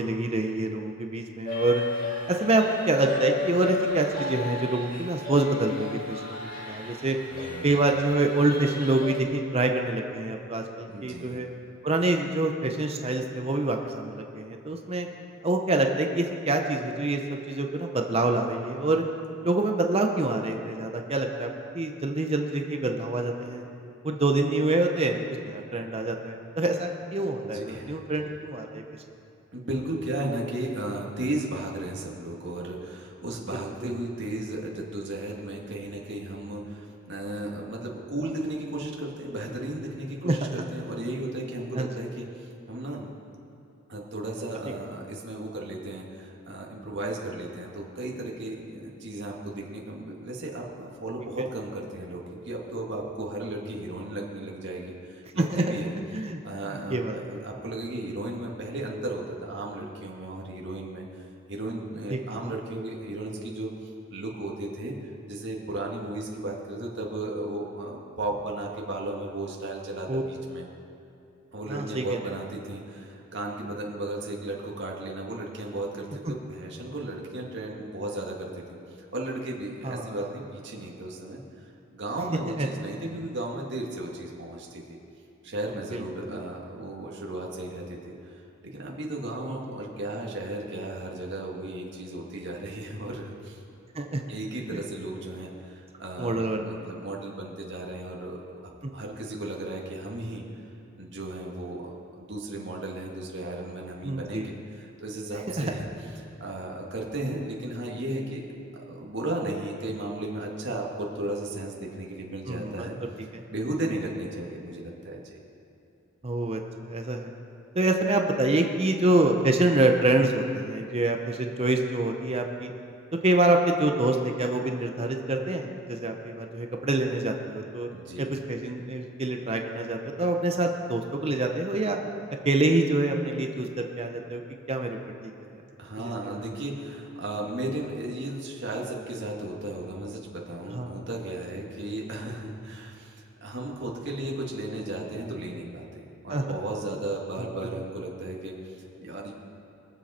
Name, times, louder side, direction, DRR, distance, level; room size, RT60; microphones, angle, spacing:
voice 1, 0.0-1.8 2.3-7.2 7.6-11.5 11.8-15.1 15.4-19.0 19.4-23.6 24.0-28.8 33.5-33.6 40.2-40.4 41.7-41.9 55.4-55.6 56.1-56.4 56.9-57.4 62.1-62.5 70.1-70.2 71.7-72.2 79.8-80.3 82.6-82.7 85.9-86.0 86.3-86.4 89.5-89.6 93.9-94.2 96.2-96.8 104.0-104.5 105.6-105.7 112.5-112.9 113.3-113.4 116.2-117.3 117.7-122.7 123.2-127.9 128.2-132.0 132.4-134.4 134.7-135.6 136.2-136.4 140.7-141.0 146.3-146.4 147.6-147.8, right 2 dB, 30° right, 4 dB, 0.8 m, -26 dB
sound 1, 1.5-9.2, left 3 dB, 45° left, 2.1 m, -33 dB
voice 2, 7.3-7.8 10.9-11.4 27.4-28.0 29.5-43.1 43.9-55.9 56.4-63.7 64.1-70.7 71.5-78.8 79.1-81.6 81.9-85.0 85.4-93.6 94.3-100.4 101.0-105.9 106.2-108.5 108.7-113.0 113.5-115.4 127.9-128.2 135.8-149.3, right 1 dB, 60° right, -2 dB, 1.9 m, -35 dB
23.0 x 7.7 x 4.3 m, 2.8 s
head